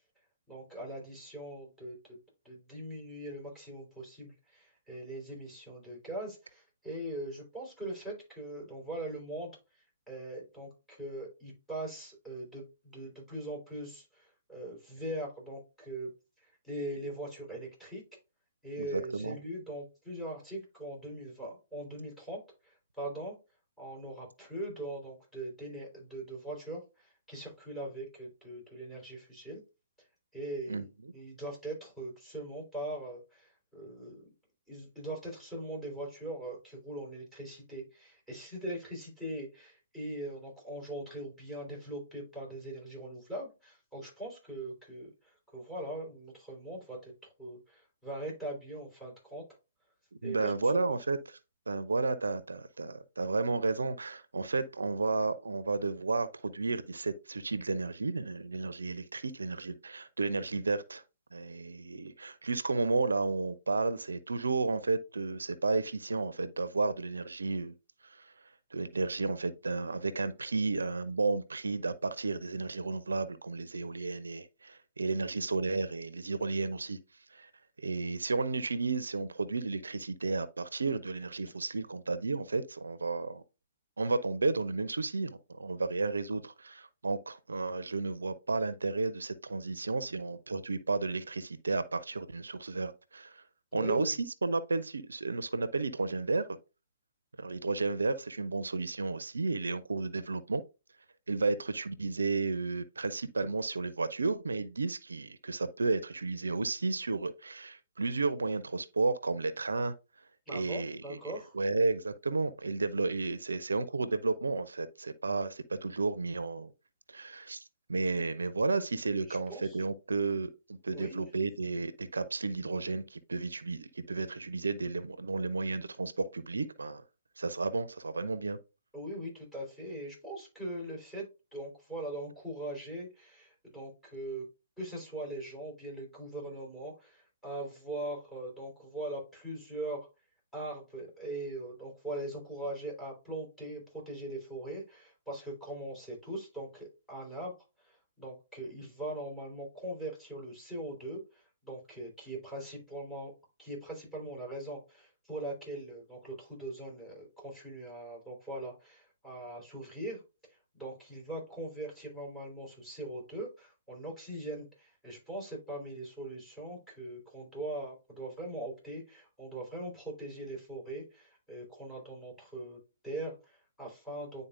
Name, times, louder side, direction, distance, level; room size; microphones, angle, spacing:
voice 1, 0.5-2.2 2.4-16.1 16.4-18.2 18.6-23.4 23.8-29.6 30.0-30.1 30.3-34.3 34.7-47.1 47.4-49.4 50.2-51.0 93.7-94.2 110.5-111.5 119.3-119.8 120.9-121.2 128.9-131.3 131.5-134.4 134.8-140.1 140.5-153.3 153.6-160.2 160.5-174.4, right 1 dB, 10° left, 4.0 m, -41 dB
voice 2, 18.8-19.4 30.7-30.8 50.2-51.4 51.7-61.0 61.3-67.7 68.1-68.3 68.7-77.0 77.3-77.5 77.8-83.4 84.0-93.4 93.7-96.5 97.4-100.6 101.3-109.9 110.5-111.0 111.5-116.7 117.1-117.6 117.9-127.0 127.4-128.6, right 3 dB, 80° right, 0.6 m, -32 dB
10.0 x 4.0 x 2.5 m
figure-of-eight pair, 125°, 0 cm